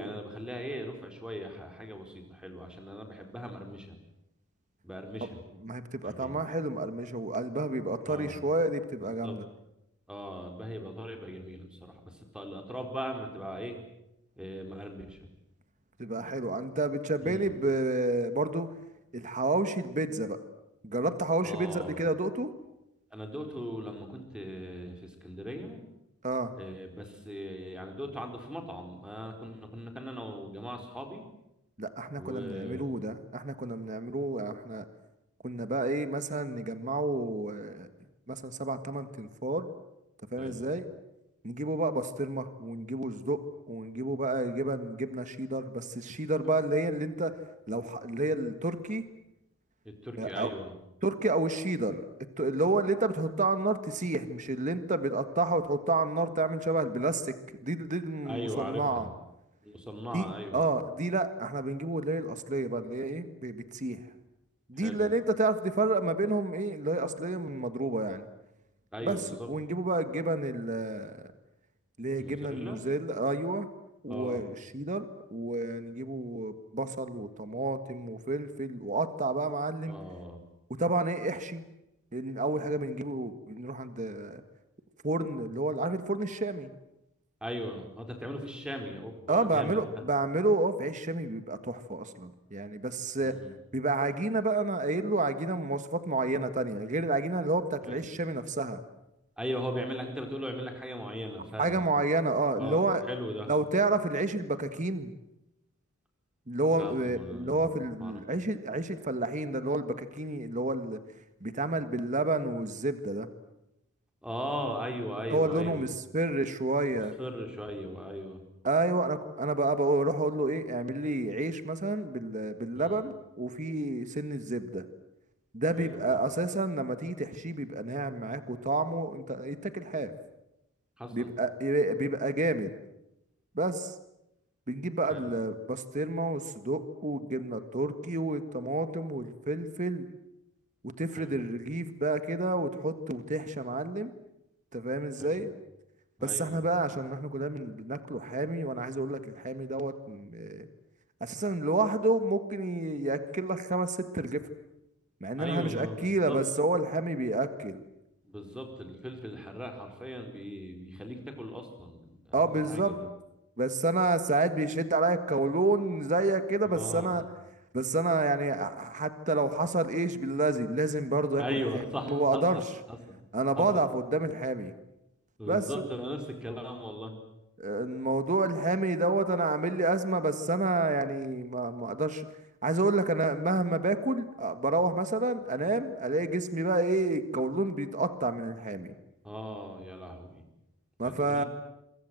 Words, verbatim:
يعني انا بخليها ايه رفع شويه، ح- حاجه بسيطه حلوه عشان انا بحبها مقرمشه، بقرمشها. طب ما هي بتبقى طعمها حلو مقرمشة، وقلبها بيبقى طري اه شوية، دي بتبقى جامدة. بالظبط. اه الباقي يبقى طري يبقى جميل بصراحه، بس الط- الاطراف بقى لما تبقى ايه، إيه مقرمشه. بتبقى حلوة. انت بتشبهني ب... امم برضو الحواوشي البيتزا بقى. جربت حواوشي بيتزا قبل كده؟ اه دقته؟ انا دوقته لما كنت في اسكندريه. اه. آه، بس آه، يعني دوقته عنده في مطعم، انا كنا كنا كنا انا وجماعه اصحابي. لا احنا و كنا بنعمله ده، احنا كنا بنعمله احنا كنا بقى ايه مثلا نجمعه، آه، مثلا سبع تمن تنفار، انت فاهم ايوه ازاي؟ نجيبه بقى بسطرمة، ونجيبه صدق، ونجيبه بقى جبن، جبنة شيدر، بس الشيدر بقى اللي هي اللي انت لو ح... اللي هي التركي، آه، التركي او ايوه. تركي او الشيدر، الت- اللي هو اللي انت بتحطها على النار تسيح، مش اللي انت بتقطعها وتحطها على النار تعمل شبه البلاستيك، دي دي ايوه عارفها، المصنعة. مصنعه دي ايوه. اه دي لا احنا بنجيبه اللي هي الاصليه بقى، اللي هي ايه ب- بتسيح. دي حلو. اللي انت تعرف تفرق ما بينهم، ايه اللي هي اصليه من مضروبه يعني. ايوه بس بالظبط. ونجيبه بقى الجبن ال- اللي هي الجبنه الموزاريلا. الموزاريلا، ايوه، اه والشيدر، ونجيبه بصل وطماطم وفلفل، وقطع بقى معلم. اه وطبعا ايه احشي. لان اول حاجه بنجيبه نروح عند فرن، اللي هو عارف الفرن الشامي. ايوه. آه، انت بتعمله في الشامي، اه اوبا بعمله جامد ده. بعمله اه في عيش شامي، بيبقى تحفة اصلا يعني. بس امم بيبقى عجينة بقى، انا قايل له عجينة بمواصفات معينة تانية غير العجينة اللي هو بتاعت العيش ايوه الشامي نفسها. ايوه، هو بيعمل لك، انت بتقول له يعمل لك حاجه معينه حاجة فعلا. معينة اه اللي اه هو حلو ده. لو تعرف العيش البكاكين، اللي هو لا اللي هو في ما ما اعرف. العيش عيش الفلاحين ده، اللي هو البكاكيني، اللي هو اللي بيتعمل باللبن والزبدة ده، اه ايوه هو ايوه لونه ايوه. مصفر شوية. مصفر شويه ايوه ايوه. ايوه انا انا بقى بروح اقول له ايه اعمل لي عيش مثلا بال- باللبن امم وفي سن الزبده. ده ايوه. بيبقى اساسا لما تيجي تحشيه بيبقى ناعم معاك، وطعمه انت يتاكل حاف. حصل. بيبقى بيبقى جامد. بس بنجيب بقى حلو. البسطرمه والصدق والجبنه التركي والطماطم والفلفل، وتفرد ايوه الرغيف بقى كده وتحط وتحشى معلم. انت فاهم حلو. ازاي؟ بس احنا ايوه بقى عشان احنا كلنا بن- بناكله حامي، وانا عايز اقول لك الحامي دوت م- اساسا لوحده ممكن ي- ياكل لك خمس ست رغيف، مع اننا احنا ايوه، مش ما اكيله، بس بالظبط. هو الحامي بياكل. بالظبط الفلفل الحراق حرفيا بي... بيخليك تاكل اصلا، اه اهم حاجه ده. بالظبط. بس انا ساعات بيشد عليا الكولون زيك كده، بس اه انا بس انا يعني حتى لو حصل ايش باللازم لازم برضه اكل ايوه حامي، ما صح، حصل بقدرش. حصل. انا بضعف حصل. قدام الحامي. بس بالظبط انا نفس الكلام والله. الموضوع الحامي دوت انا عامل لي ازمه، بس انا يعني ما ما اقدرش. عايز اقول لك انا مهما باكل بروح مثلا انام الاقي جسمي بقى ايه القولون بيتقطع من الحامي. اه يا لهوي. ما ف تصدق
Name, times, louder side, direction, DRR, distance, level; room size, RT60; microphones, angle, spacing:
voice 1, 0.0-4.0 4.8-5.4 6.0-6.4 8.1-8.4 9.2-9.4 10.1-13.8 14.4-15.2 17.2-17.5 21.4-22.0 23.1-25.8 26.5-31.2 32.2-32.9 40.4-40.6 49.8-50.7 58.2-59.1 59.6-60.6 64.8-65.1 68.9-69.5 72.2-72.8 74.1-74.4 79.9-80.4 87.4-89.8 93.2-93.5 97.8-98.0 99.4-101.8 102.6-103.5 106.7-107.7 108.0-108.1 114.2-115.9 116.9-118.4 122.7-123.1 125.8-126.1 131.0-131.3 135.1-135.3 141.2-141.4 145.2-145.4 146.2-146.6 155.4-156.4 158.2-163.1 166.6-167.2 171.4-172.6 172.9-173.2 173.6-173.9 175.4-177.1 189.2-190.4 191.0-191.5, equal, 5° right, 4 dB, 4.5 m, -39 dB
voice 2, 5.6-9.4 16.0-18.7 19.1-20.4 20.8-22.5 26.2-26.5 31.8-34.8 35.4-37.9 38.3-39.7 40.3-40.9 41.4-43.4 43.7-47.3 47.7-49.0 50.2-50.5 51.0-52.0 52.4-59.1 60.1-60.3 60.5-64.0 64.7-68.3 69.0-69.2 69.5-71.2 72.0-73.7 74.0-75.0 75.3-79.9 80.8-81.6 82.1-84.4 85.0-86.7 89.3-93.4 93.7-98.8 101.6-103.0 103.5-105.1 106.5-111.0 111.4-113.3 115.3-117.1 118.6-124.8 125.5-130.1 131.1-132.7 133.5-133.9 134.7-140.1 141.0-144.1 144.7-145.5 146.2-150.7 151.2-154.4 155.2-157.8 162.3-162.9 163.6-167.2 167.7-171.6 172.0-172.6 173.3-174.7 175.5-175.9 177.6-182.3 182.6-189.0 191.0-191.4, right 2 dB, 35° right, 11 dB, 1.6 m, -30 dB
27.0 x 24.0 x 7.8 m, 0.86 s
head